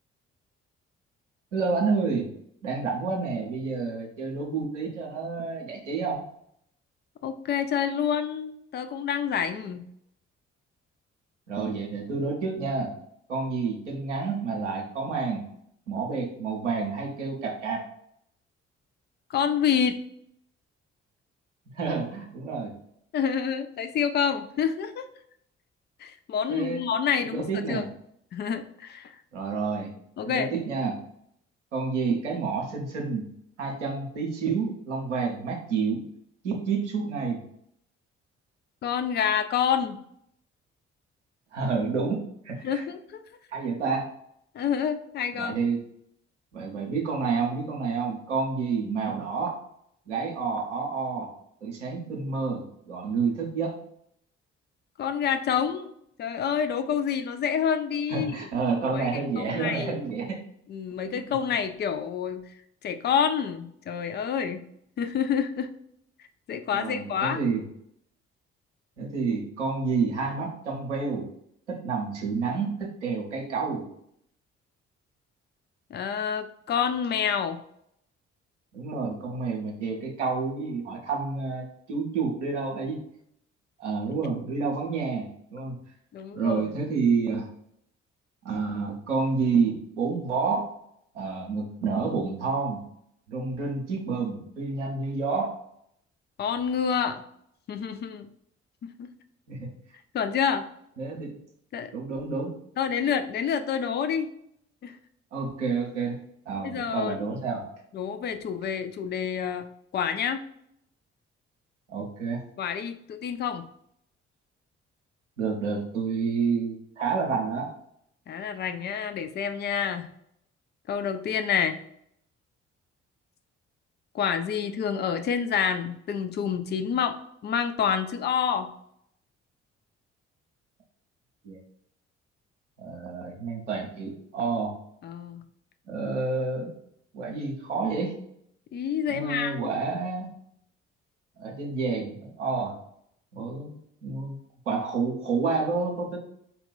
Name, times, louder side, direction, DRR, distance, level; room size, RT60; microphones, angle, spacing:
voice 1, 1.5-2.3 2.6-6.2 11.5-12.9 13.3-15.5 15.9-17.9 21.7-22.7 26.5-26.8 27.3-27.9 29.3-29.9 30.2-31.0 31.7-33.3 33.6-36.0 36.4-37.4 41.5-42.8 43.5-44.1 45.3-45.8 46.5-49.6 50.1-51.3 51.6-53.8 58.1-60.4 66.7-67.7 69.0-71.3 71.7-73.8 78.7-83.0 83.8-85.8 86.3-87.5 88.4-90.7 91.1-92.8 93.3-95.6 99.5-99.7 101.0-101.4 101.9-102.6 105.3-106.2 106.5-107.6 111.9-112.4 115.4-117.7 131.4-131.6 132.8-134.8 135.9-136.7 137.1-138.2 139.1-140.3 141.4-142.7 143.3-143.7 144.0-144.4 144.7-146.2, right 4 dB, 85° right, 0 dB, 0.7 m, -29 dB
voice 2, 7.2-9.8 19.3-20.0 23.1-25.1 26.0-27.9 28.3-29.1 30.2-30.5 38.8-40.0 42.6-43.2 44.5-45.6 55.0-55.9 56.2-58.3 58.9-60.0 60.7-62.4 62.8-64.6 65.0-65.7 66.5-67.4 75.9-77.6 86.1-86.7 96.4-97.2 97.7-98.3 98.8-99.1 100.1-100.7 101.7-101.9 102.8-104.3 104.8-105.0 106.6-107.2 107.9-109.7 109.9-110.4 112.6-113.7 118.3-120.1 120.9-121.8 124.1-127.2 127.4-128.7 135.0-135.4 138.7-139.7, left 7 dB, 30° left, 9 dB, 0.4 m, -28 dB
4.0 x 2.2 x 3.9 m, 0.71 s
figure-of-eight pair, 40°, 35 cm